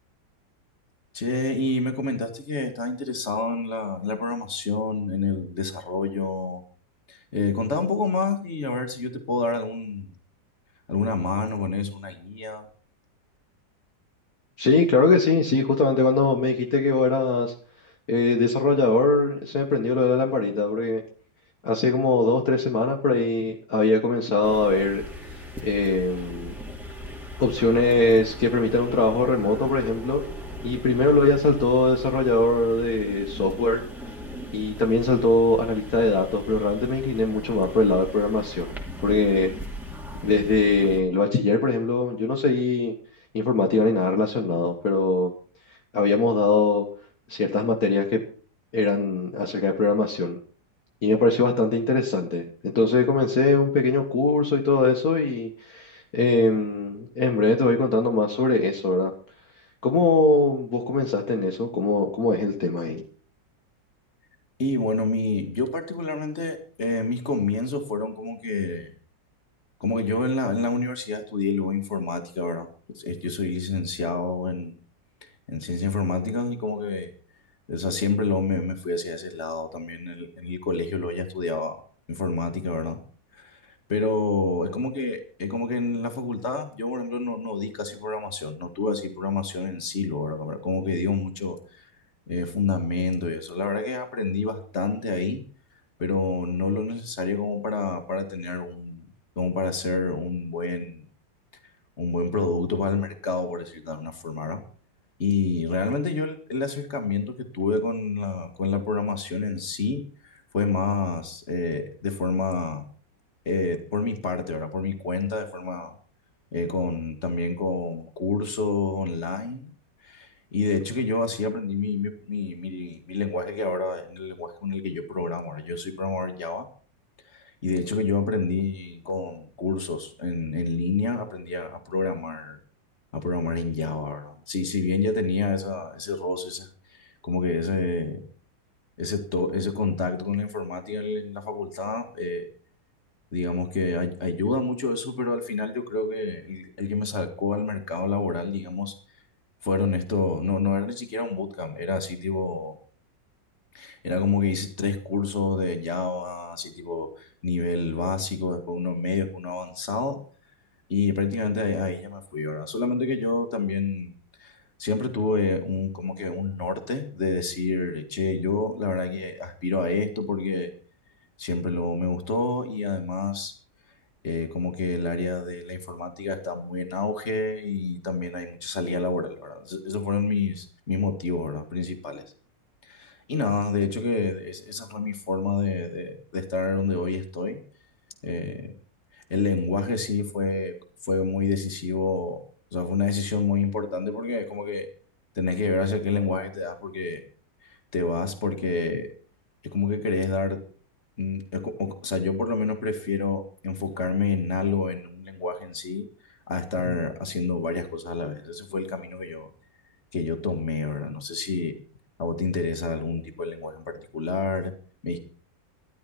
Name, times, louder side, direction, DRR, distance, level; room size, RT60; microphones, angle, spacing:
voice 1, 1.1-6.6 7.1-10.1 10.9-12.7 64.6-68.9 69.8-72.7 73.0-74.7 75.5-77.1 77.7-81.8 82.1-83.0 83.4-83.6 83.9-91.6 92.3-95.4 96.0-99.1 99.4-101.1 102.0-104.6 105.2-112.8 113.5-116.0 116.5-119.8 120.0-126.7 127.3-132.6 133.1-136.7 137.0-138.2 139.0-142.5 143.3-148.9 149.6-152.8 153.7-160.2 160.9-164.1 164.4-164.5 164.8-170.7 171.4-173.5 174.2-182.2 182.9-187.6 188.2-188.7 189.3-190.7 191.0-192.4 192.7-194.9 195.4-197.2 197.9-199.1 199.6-200.6 201.2-206.1 206.5-209.5 210.1-211.7 212.2-214.7 215.0-215.2, left 4 dB, 35° left, 8 dB, 2.3 m, -28 dB
voice 2, 14.6-17.5 18.1-21.0 21.6-25.0 25.6-26.5 27.4-30.2 30.6-33.8 34.5-38.7 39.0-39.5 40.2-42.9 43.3-45.3 45.9-46.9 47.3-48.2 48.7-50.4 51.0-59.1 59.8-63.0 206.9-207.0, left 3 dB, 55° left, 3 dB, 2.1 m, -22 dB
sound 1, 24.4-41.0, equal, ahead, 2.8 m, -38 dB
14.0 x 12.5 x 5.9 m, 0.41 s
omnidirectional pair, 2.0 m